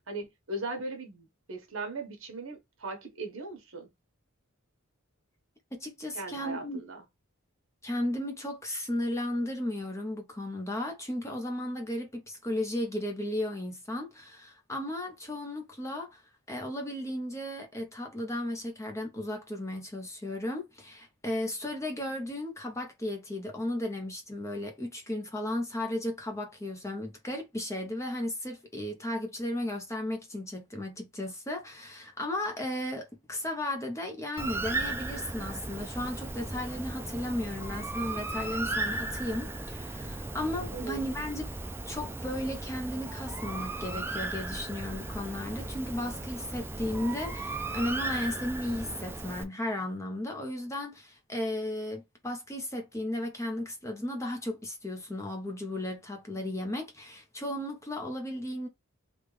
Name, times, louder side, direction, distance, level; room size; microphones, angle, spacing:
voice 1, 0.1-3.9 6.1-7.0 40.7-41.0, right 2 dB, 65° right, 1.2 m, -38 dB
voice 2, 5.7-6.8 7.8-16.2 16.5-41.5 41.9-58.7, left 1 dB, 15° left, 0.7 m, -35 dB
Bird, 34.4-49.4, right 2 dB, 10° right, 0.4 m, -36 dB
3.6 x 2.3 x 3.2 m
head